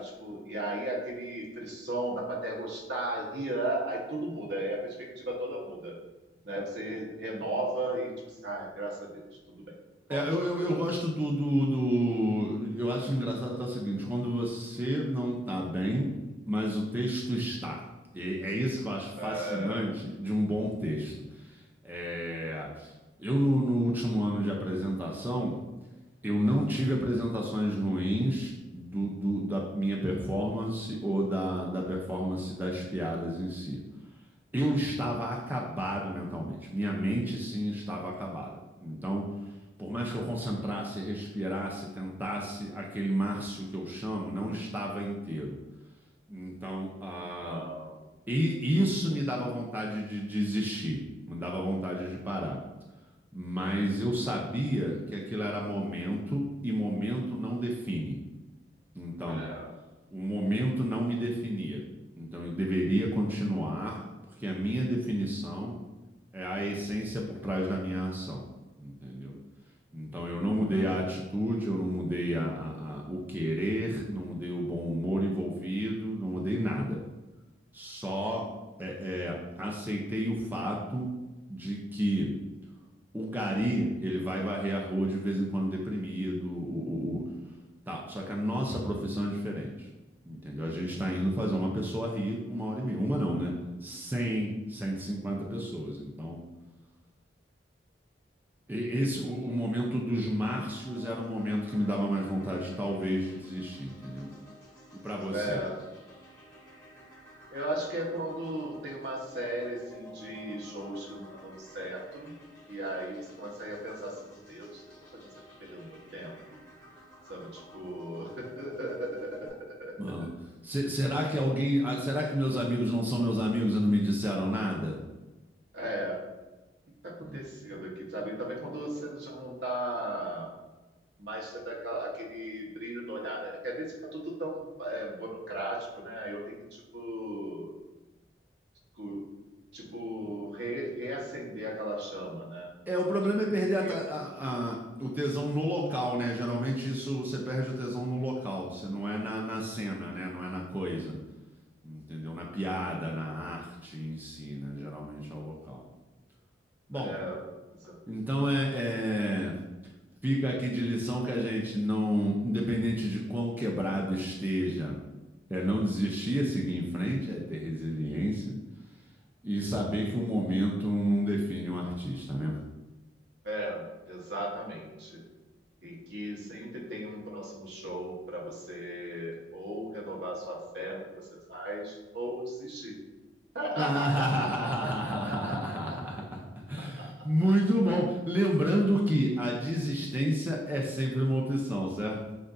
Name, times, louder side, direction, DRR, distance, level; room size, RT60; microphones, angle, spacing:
voice 1, 0.0-6.0 6.4-9.8 10.1-10.3 19.2-19.8 47.3-47.9 59.3-59.7 70.5-70.7 105.3-105.8 107.5-112.3 112.7-114.8 115.6-116.4 117.3-119.9 125.7-126.3 127.0-130.5 131.2-137.7 138.9-139.3 139.7-142.7 143.1-143.2 143.8-144.0 144.4-144.5 156.9-157.4 157.9-158.0 173.4-175.2 175.8-181.2 181.5-182.9 183.5-186.0 186.9-187.0 187.8-188.0, right 1 dB, 70° right, -2 dB, 1.1 m, -36 dB
voice 2, 10.1-16.1 16.5-17.8 18.1-21.1 21.5-22.9 23.2-25.6 26.2-33.8 34.5-39.2 39.8-45.6 46.3-47.6 48.3-51.0 51.3-52.6 53.3-58.2 59.0-59.4 60.1-61.8 62.2-64.0 64.4-65.8 66.3-68.4 68.8-69.4 69.9-77.0 77.7-78.4 78.8-81.1 81.5-82.3 83.1-87.2 87.9-89.9 90.2-93.5 93.8-96.4 98.7-104.3 105.0-105.6 120.0-120.3 120.6-125.0 127.2-127.4 142.9-151.2 151.8-155.9 156.9-157.2 158.1-159.6 160.2-165.0 165.5-168.6 169.4-172.6 183.8-186.2 186.7-192.2, equal, 10° right, -2 dB, 0.5 m, -31 dB
sound 1, 100.8-119.5, left 1 dB, 15° left, 1.2 m, -52 dB
7.5 x 2.5 x 2.6 m, 1.1 s
head